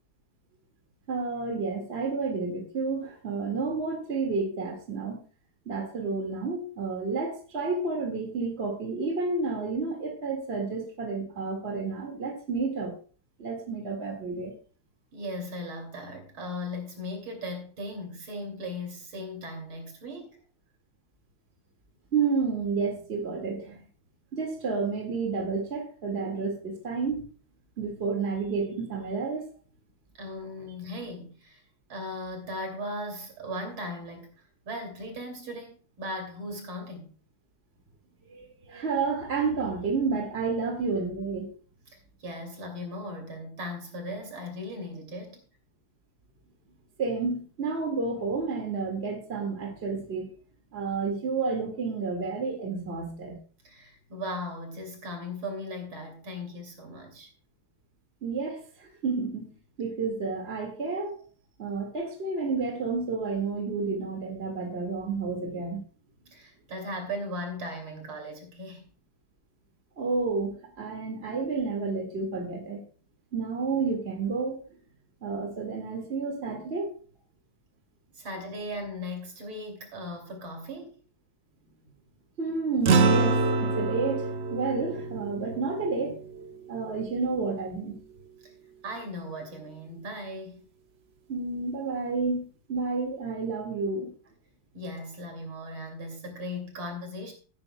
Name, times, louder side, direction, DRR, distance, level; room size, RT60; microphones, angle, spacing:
voice 1, 1.1-5.2 5.7-12.9 13.4-14.6 22.1-23.8 24.3-27.3 27.8-29.4 38.3-41.5 47.0-50.3 50.7-53.4 58.2-59.5 59.8-61.2 61.6-65.8 70.0-72.8 73.3-74.6 75.2-76.9 82.4-86.3 86.7-88.0 91.3-94.1, right 4 dB, 30° right, 3 dB, 2.2 m, -30 dB
voice 2, 15.1-20.4 30.2-31.6 31.9-37.1 41.9-45.4 53.6-57.3 66.3-68.8 78.2-81.0 88.8-90.7 94.7-97.3, left 1 dB, 70° right, 3 dB, 3.6 m, -38 dB
sound 1, 82.8-87.5, right 3 dB, 55° right, 0.8 m, -27 dB
17.0 x 9.1 x 2.3 m, 0.38 s
omnidirectional pair, 2.3 m